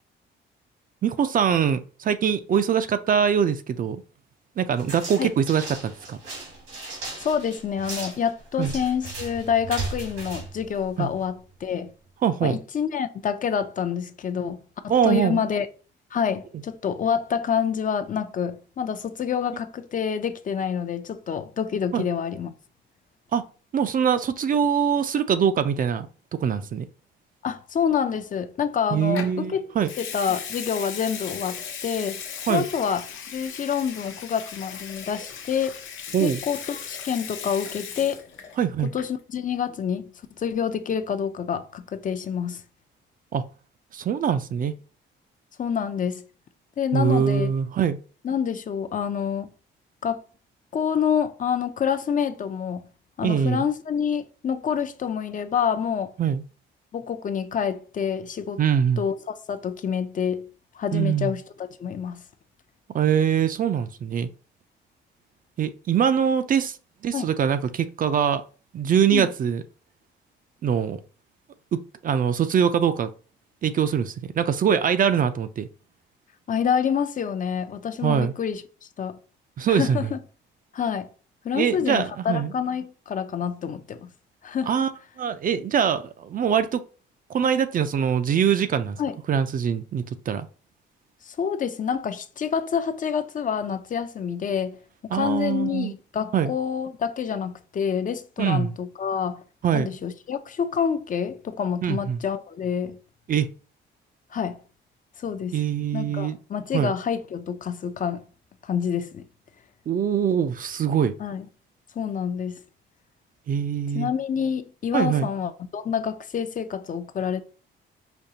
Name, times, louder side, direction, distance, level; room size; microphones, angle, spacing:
voice 1, 1.0-4.0 4.6-6.2 8.6-8.7 11.0-11.1 12.2-12.6 14.9-15.4 21.9-22.1 23.3-23.4 23.7-26.9 28.9-29.9 32.5-32.7 36.1-36.4 38.6-38.9 43.3-43.4 43.9-44.7 46.9-48.0 53.2-53.6 56.2-56.4 58.6-59.0 60.9-61.3 62.9-64.3 65.6-66.8 67.0-68.4 68.7-69.6 70.6-71.0 71.7-73.1 73.6-75.7 78.0-78.3 79.6-80.1 81.6-82.5 84.7-84.9 85.2-86.8 87.3-89.0 89.3-90.5 95.1-95.9 96.3-96.5 98.4-98.7 99.6-99.9 101.8-102.2 103.3-103.5 105.5-106.4 106.7-106.9 109.9-111.1 113.5-114.1 114.9-115.3, right 8 dB, 45° right, 0.4 m, -23 dB
sound 1, 4.8-11.3, right 3 dB, 85° right, 1.9 m, -36 dB
voice 2, 7.2-11.9 12.4-15.7 16.1-22.5 27.4-29.6 30.0-32.2 32.5-33.0 33.3-35.8 36.2-38.3 38.9-40.1 40.4-42.6 45.6-46.2 46.8-47.5 48.2-49.5 50.0-50.2 50.7-52.8 53.2-56.1 56.9-58.6 59.0-60.5 60.7-62.2 67.1-67.3 69.1-69.3 76.5-78.6 79.0-79.2 79.7-80.2 80.7-81.1 81.4-84.1 84.4-84.7 89.0-89.2 91.2-99.4 99.7-103.0 104.3-104.6 105.2-105.6 105.9-108.2 108.6-109.2 111.2-111.5 112.0-112.6 113.9-117.4, left 7 dB, 40° left, 0.5 m, -27 dB
Water tap faucet / Sink (filling or washing) / Liquid, 29.2-29.4 29.8-38.6 38.9-39.2, left 7 dB, 75° left, 0.8 m, -37 dB
5.1 x 2.3 x 2.7 m
cardioid pair, 90°, 20 cm